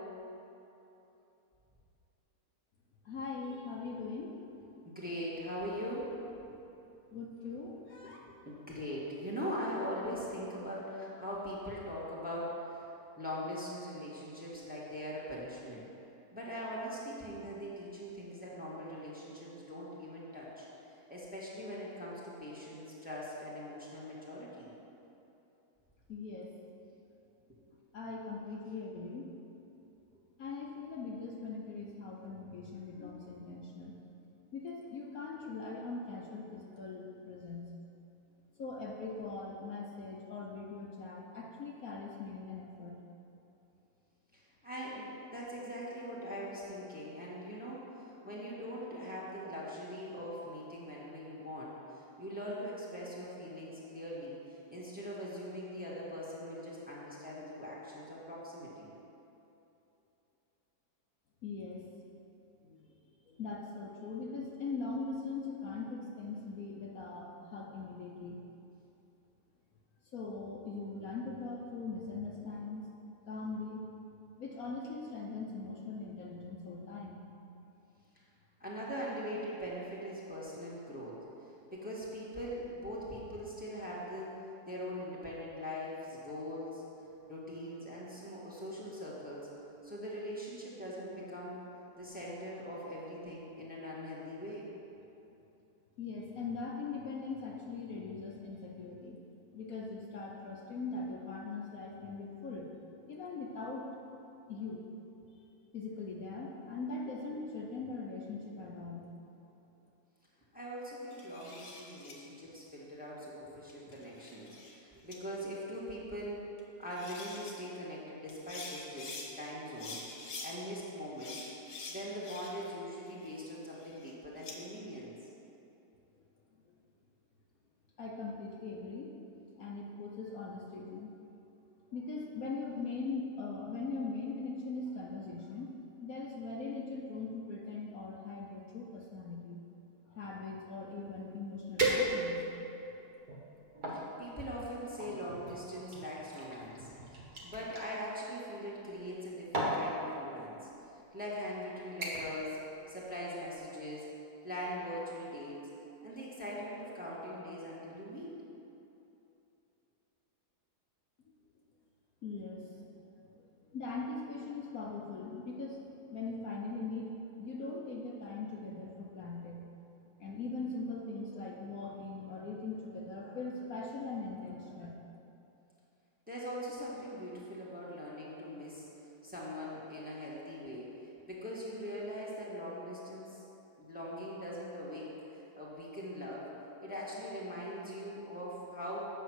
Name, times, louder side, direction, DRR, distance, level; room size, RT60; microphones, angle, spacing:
voice 1, 3.0-4.4 7.1-8.2 26.1-26.5 27.9-29.4 30.4-33.9 34.5-37.7 38.6-43.0 61.4-61.8 62.6-62.9 63.3-68.4 70.1-72.9 73.3-73.8 74.4-77.3 96.0-99.2 99.5-102.8 103.1-104.0 104.5-104.8 105.4-105.5 105.7-109.1 128.0-129.1 129.6-131.1 131.9-139.6 140.1-142.4 162.2-165.8 166.1-167.1 167.4-169.7 170.2-175.1, left 3 dB, 65° left, -1 dB, 1.2 m, -41 dB
voice 2, 4.8-6.2 8.4-12.9 13.2-15.8 16.3-24.7 27.5-27.6 44.3-58.9 78.6-81.1 81.7-84.4 84.7-86.8 87.3-89.5 89.8-91.6 92.0-94.7 110.5-116.4 116.8-120.1 120.4-121.5 121.9-125.1 143.9-150.6 150.8-152.6 152.9-154.1 154.4-155.7 156.0-158.3 176.3-178.9 179.2-180.9 181.3-183.4 183.8-185.1 185.3-186.5 186.8-189.0, equal, 5° right, -6 dB, 1.5 m, -41 dB
sound 1, 111.1-112.1 113.7-114.8 115.1-115.2 116.6-116.7 116.9-117.5 118.3-119.3 119.8-120.5 121.2-122.7 123.1-124.6, left 3 dB, 80° left, 1.8 m, -46 dB
sound 2, 141.1-141.2 141.8-142.5 143.2-144.0 145.0-147.9 149.0-149.2 149.5-149.8 150.7-150.9 151.3-151.6 152.0-152.4 152.7-153.1 153.5-153.6, right 1 dB, 70° right, 2.0 m, -35 dB
8.3 x 6.4 x 6.1 m, 2.9 s
omnidirectional pair, 1.7 m